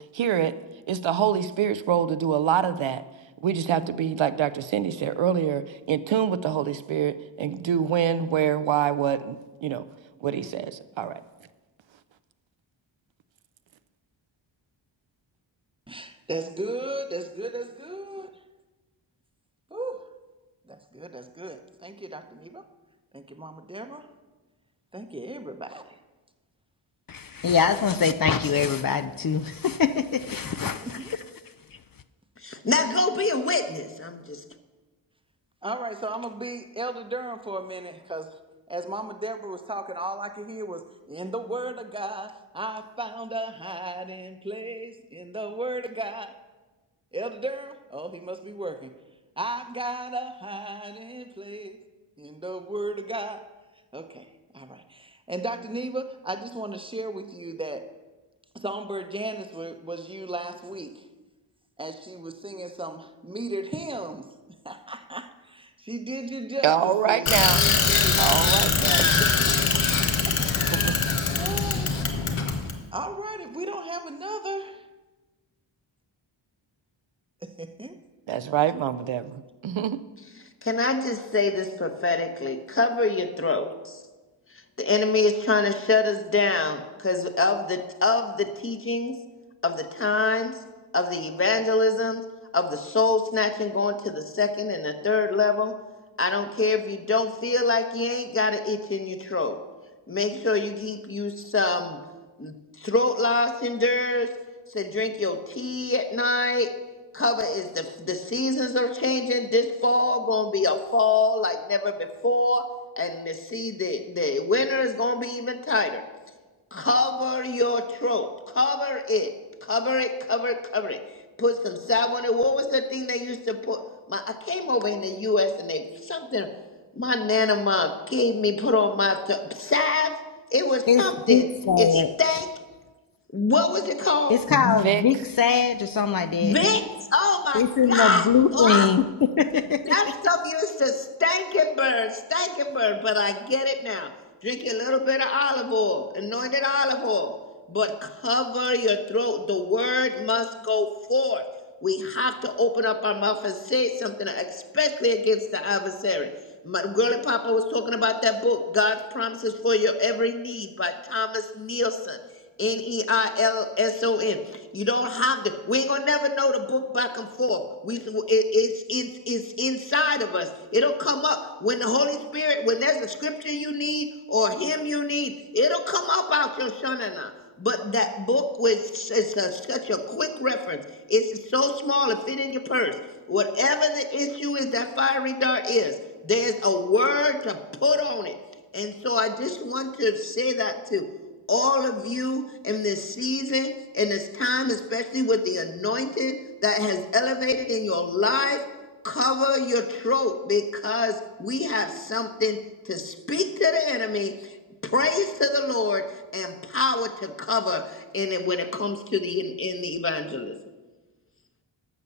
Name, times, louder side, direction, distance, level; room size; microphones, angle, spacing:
voice 1, 0.1-0.5 0.9-3.0 3.4-9.9 10.2-11.2 66.6-67.6 68.2-69.1 70.7-71.0 78.3-80.0 134.7-135.0, right 9 dB, 70° right, 0.6 m, -25 dB
voice 2, 15.9-18.3 19.7-20.0 20.7-22.6 23.1-24.0 24.9-25.8 31.0-31.1 35.6-38.3 38.7-46.3 47.1-48.9 49.4-51.8 52.2-53.4 53.9-54.2 54.5-57.9 58.5-61.0 61.8-64.3 64.6-68.2 69.0-69.5 70.0-70.3 71.4-71.9 72.9-74.8 77.6-77.9, right 1 dB, 10° right, 0.8 m, -35 dB
voice 3, 27.1-31.2 130.9-132.1 134.3-136.6 137.5-139.0 139.4-139.9, left 7 dB, 45° left, 0.5 m, -22 dB
voice 4, 32.4-34.4 80.6-84.0 84.8-89.2 89.6-90.5 90.9-92.2 92.5-95.7 96.2-99.6 100.1-102.0 102.4-104.3 104.7-106.7 107.1-112.7 113.0-116.0 116.7-119.3 119.6-121.0 121.4-123.8 124.1-126.5 127.0-130.2 130.5-131.5 131.8-132.5 133.3-134.4 136.4-136.8 137.1-138.3 138.5-138.9 139.8-144.1 144.4-147.3 147.7-151.4 151.8-156.3 156.6-162.2 162.6-177.3 177.6-180.8 181.1-183.0 183.3-186.0 186.2-188.4 188.7-191.1 191.5-198.6 199.0-204.6 204.8-210.6, left 3 dB, 25° left, 1.0 m, -25 dB
Bicycle, 67.3-72.8, left 5 dB, 85° left, 1.3 m, -22 dB
12.0 x 6.7 x 6.9 m
cardioid pair, 75°, 48 cm